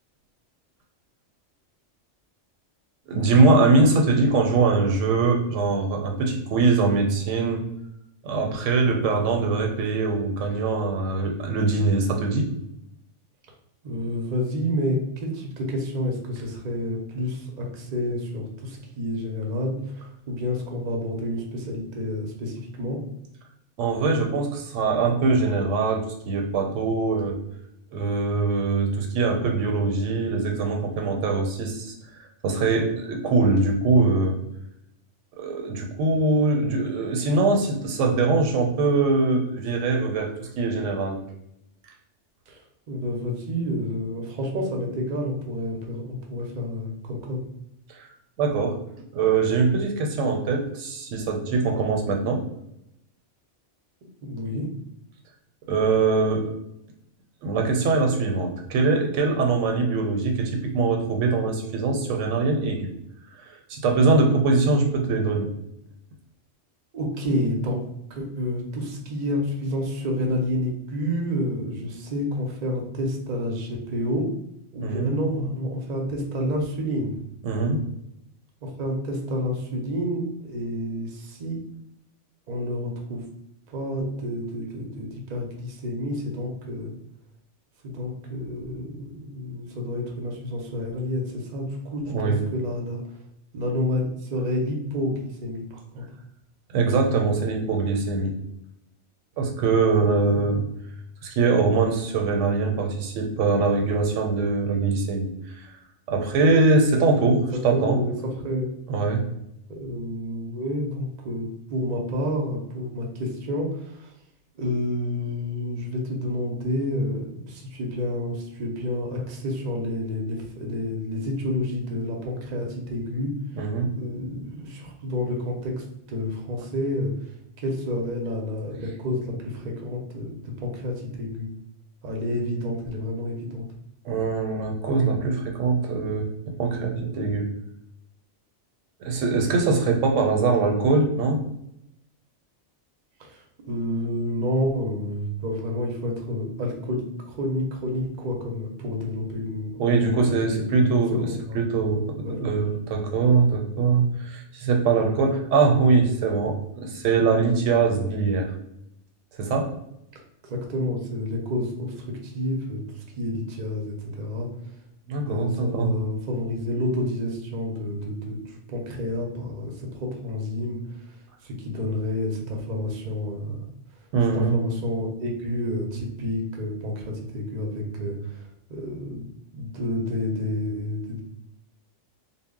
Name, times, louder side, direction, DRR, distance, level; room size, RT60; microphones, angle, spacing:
voice 1, 3.1-7.6 8.2-12.5 23.8-27.4 27.9-34.4 35.4-41.2 47.9-48.1 48.4-48.8 49.1-52.4 55.7-56.5 57.4-62.9 63.4-65.5 74.8-75.1 77.4-77.8 92.1-92.4 96.7-98.3 99.4-100.6 101.2-105.6 106.1-108.0 108.9-109.3 123.5-123.9 134.0-137.5 139.0-141.4 149.8-151.3 151.5-152.0 152.3-158.5 159.4-159.7 165.1-165.9 174.1-174.6, right 3 dB, 90° right, 2 dB, 0.9 m, -22 dB
voice 2, 13.8-23.0 42.5-47.4 54.0-54.7 66.9-67.8 68.1-74.3 74.7-77.2 78.6-81.6 82.5-83.2 83.7-86.9 87.8-89.1 89.3-93.0 93.5-96.0 100.2-100.4 107.4-107.5 107.7-108.1 108.4-108.7 109.8-114.1 114.6-123.3 123.9-127.1 127.6-131.5 132.0-133.6 143.2-150.2 150.6-151.6 152.2-152.6 160.1-164.5 165.2-170.8 171.1-171.2 171.4-173.6 174.3-179.3 179.5-181.2, left 1 dB, 50° right, 1 dB, 0.6 m, -29 dB
2.0 x 2.0 x 3.6 m, 0.80 s
omnidirectional pair, 1.2 m